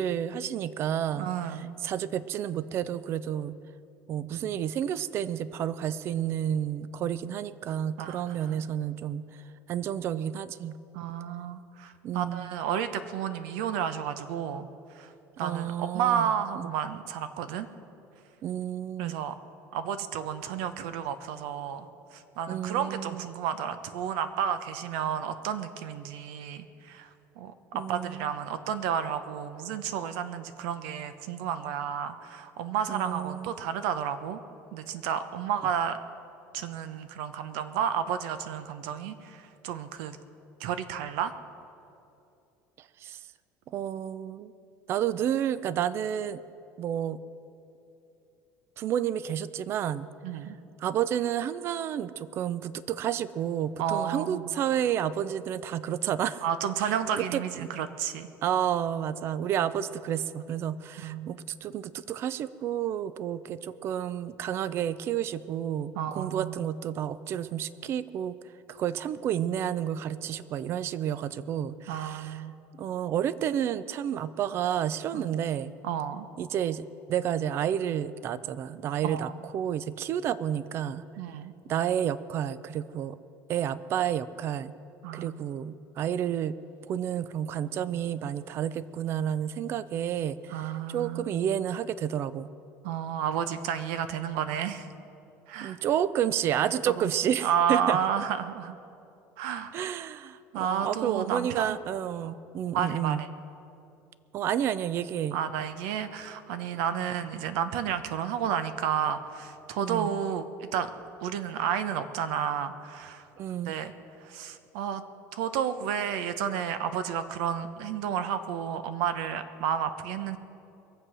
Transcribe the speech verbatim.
하시니까 아. 자주 뵙지는 못해도 그래도 뭐 무슨 일이 생겼을 때 이제 바로 갈 수 있는 거리긴 하니까 그런 아. 면에서는 좀 안정적이긴 하지. 아, 음. 나는 어릴 때 부모님이 이혼을 하셔가지고 나는 아. 엄마하고만 살았거든. 음. 그래서 아버지 쪽은 전혀 교류가 없어서 나는 음. 그런 게 좀 궁금하더라. 좋은 아빠가 계시면 어떤 느낌인지, 어, 아빠들이랑은 어떤 대화를 하고 무슨 추억을 쌓는지 그런 게 궁금한 거야. 엄마 사랑하고는 음. 또 다르다더라고. 근데 진짜 엄마가 주는 그런 감정과 아버지가 주는 감정이 좀 그 결이 달라? 어, 나도 늘, 그러니까 나는 뭐 부모님이 계셨지만 응. 아버지는 항상 조금 무뚝뚝하시고 보통 어. 한국 사회의 아버지들은 다 그렇잖아. 아, 좀 전형적인 무뚝- 이미지는 그렇지. 어, 맞아. 우리 아버지도 그랬어. 그래서 음. 뭐 무뚝뚝, 무뚝뚝하시고 뭐 이렇게 조금 강하게 키우시고 공부 어. 같은 것도 막 억지로 좀 시키고 그걸 참고 인내하는 걸 가르치시고 막 이런 식이어가지고 아. 어, 어릴 때는 참 아빠가 싫었는데 어. 이제 이제 내가 이제 아이를 낳았잖아. 나 아이를 어. 낳고 이제 키우다 보니까 음. 나의 역할 그리고 애 아빠의 역할 아. 그리고 아이를 보는 그런 관점이 많이 다르겠구나라는 생각에 아. 조금 이해는 하게 되더라고. 어, 아버지 입장 이해가 되는 거네. 음, 조금씩, 아주 조금씩. 아. 아, 그리고 나도 어머니가, 남편 어, 음, 말해 음, 말해. 음. 어, 아니, 아니야, 얘기해. 아, 나 이게 아니 나는 이제 남편이랑 결혼하고 나니까 음, 더더욱 일단 우리는 아이는 없잖아. 음, 근데 어, 더더욱 왜 예전에 아버지가 그런 행동을 하고 엄마를 마음 아프게 했는지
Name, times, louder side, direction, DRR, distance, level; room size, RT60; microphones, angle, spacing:
voice 1, 0.0-1.3 1.8-3.6 4.1-9.3 9.7-10.8 12.0-12.5 15.4-16.7 18.4-19.2 22.5-23.2 27.7-28.3 32.9-33.5 42.8-43.2 43.7-44.5 44.9-46.4 46.8-47.2 48.8-50.1 50.8-56.4 56.8-57.7 58.4-68.4 68.7-72.4 72.8-75.7 76.4-76.8 77.1-81.0 81.7-83.2 83.5-84.7 85.1-86.6 86.9-92.5 95.6-98.0 99.7-103.2 104.3-105.4 109.8-110.1 113.4-113.7, right 10 dB, 45° right, 16 dB, 0.5 m, -30 dB
voice 2, 1.2-1.7 8.0-8.6 10.9-14.7 14.9-15.1 15.4-17.7 19.0-19.3 19.7-27.1 27.4-34.4 34.7-36.0 36.5-40.2 40.6-41.3 50.2-50.6 53.8-54.5 56.4-58.3 61.0-61.3 65.9-66.5 71.9-72.5 75.1-75.4 75.8-76.3 79.0-79.3 81.2-81.5 85.0-85.4 90.5-91.3 92.8-94.8 95.5-95.8 97.0-98.7 99.4-99.8 100.5-101.8 102.2-102.3 102.7-103.3 105.3-110.9 111.2-113.3 113.7-113.9 114.2-115.0 115.3-120.4, right 8 dB, 85° right, 11 dB, 0.9 m, -31 dB
23.0 x 7.7 x 6.2 m, 2.8 s
cardioid pair, 130°, 6 cm